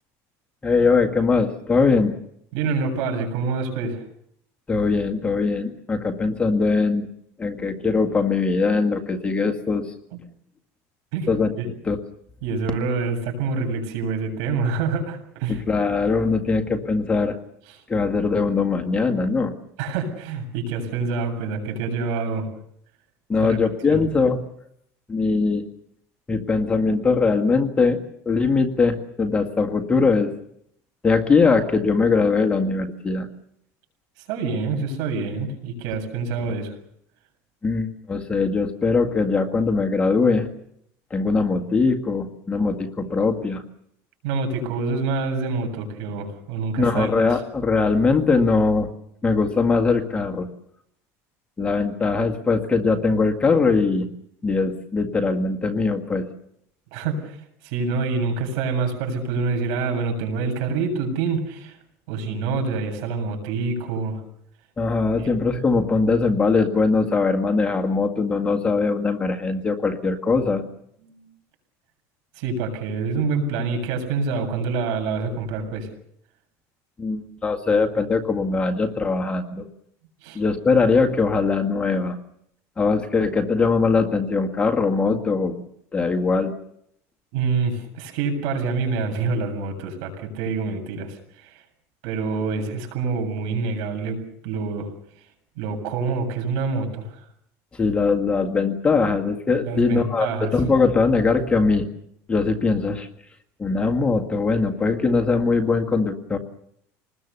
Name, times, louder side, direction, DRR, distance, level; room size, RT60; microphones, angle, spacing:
voice 1, 0.6-2.1 4.7-7.1 7.4-9.9 11.3-12.0 15.5-17.3 17.9-19.5 23.3-24.4 25.1-25.6 26.3-28.0 28.3-30.3 31.0-33.3 37.6-40.5 41.1-43.6 46.8-48.9 49.2-50.5 51.6-54.1 54.4-56.3 64.8-70.6 77.0-79.7 80.4-82.2 82.8-85.6 85.9-86.5 97.8-101.8 102.3-103.1 103.6-106.4, left 4 dB, 15° left, 4 dB, 1.9 m, -21 dB
voice 2, 2.5-4.0 11.1-11.6 12.4-15.6 17.7-17.8 19.8-22.5 23.4-23.6 34.3-36.8 44.2-47.1 56.9-61.8 62.1-64.2 65.2-65.3 71.0-71.3 72.4-75.9 80.2-80.4 87.3-91.6 92.0-94.9 95.6-97.2 99.6-100.6, right 4 dB, 70° right, 5 dB, 7.5 m, -26 dB
27.0 x 20.5 x 6.9 m, 0.73 s
cardioid pair, 140°, 8 cm